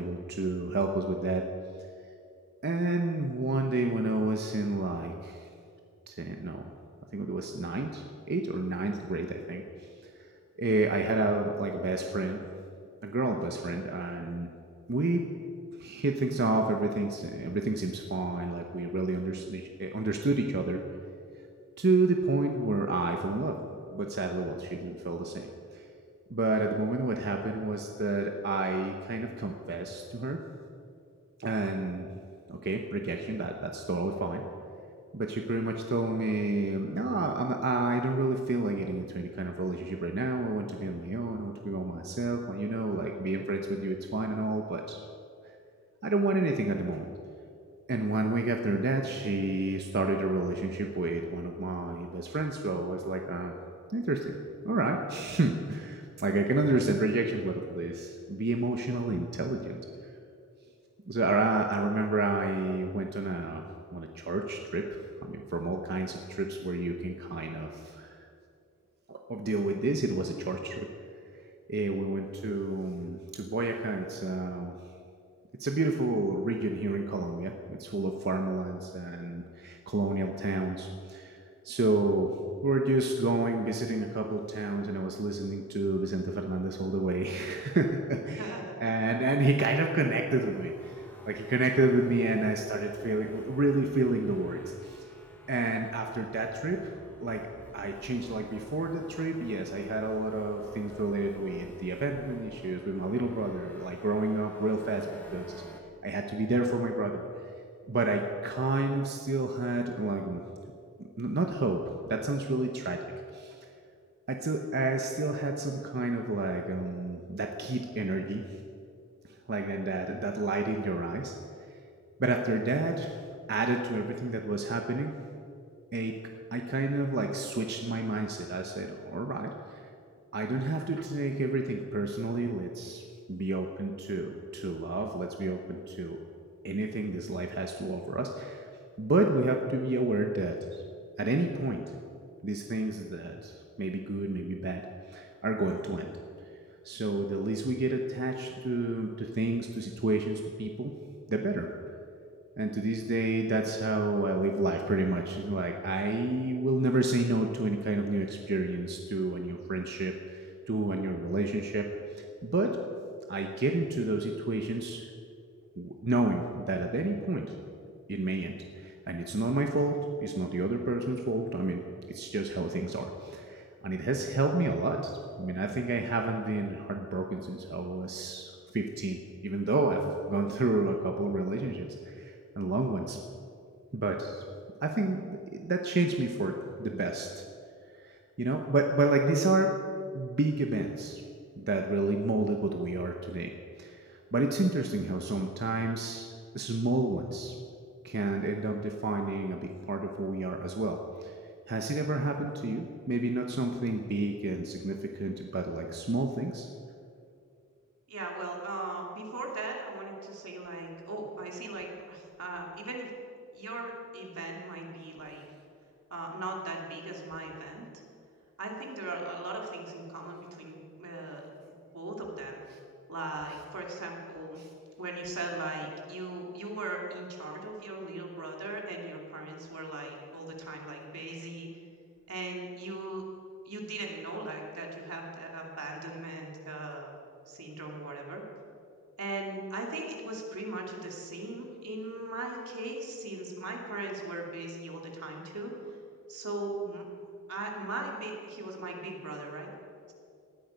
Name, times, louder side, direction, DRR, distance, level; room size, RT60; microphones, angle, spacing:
voice 1, 0.0-1.4 2.6-5.4 6.1-6.6 7.1-9.6 10.6-12.4 13.0-14.5 14.9-15.2 15.8-20.8 21.8-23.6 23.9-25.8 26.3-30.4 31.4-32.1 32.5-34.4 35.1-45.0 46.0-47.1 47.9-53.5 53.9-54.4 54.6-59.8 61.1-63.6 63.9-64.8 65.2-68.2 69.1-70.9 71.7-74.7 75.6-81.4 81.6-82.3 82.6-88.5 88.8-95.0 95.5-96.9 97.2-97.4 97.7-105.6 106.0-107.3 107.9-110.4 111.2-113.0 113.3-113.6 114.3-118.4 119.5-121.3 122.2-123.1 123.5-125.2 125.9-126.1 126.5-129.8 130.3-133.0 133.3-136.2 136.6-138.7 139.0-140.8 141.2-141.8 142.4-144.8 145.1-146.1 146.8-151.0 151.3-152.0 152.6-161.9 162.1-162.7 163.3-165.1 165.8-167.5 168.1-171.8 172.1-175.1 175.4-183.2 183.9-184.4 184.8-186.5 186.8-187.3 188.0-189.7 190.1-191.2 191.6-193.5 193.8-197.5 198.0-201.4 201.7-206.7, right 2 dB, 50° right, 4 dB, 0.9 m, -30 dB
voice 2, 88.4-88.8 208.1-213.1 213.5-215.4 216.1-217.9 218.6-222.6 223.1-224.6 225.0-231.7 232.3-233.2 233.6-237.2 237.5-238.4 239.2-245.7 246.3-247.0 247.5-249.7, right 2 dB, 85° right, 1 dB, 2.8 m, -39 dB
sound 1, 89.7-105.8, equal, 10° left, 1.5 m, -50 dB
18.5 x 13.5 x 5.3 m, 2.5 s
head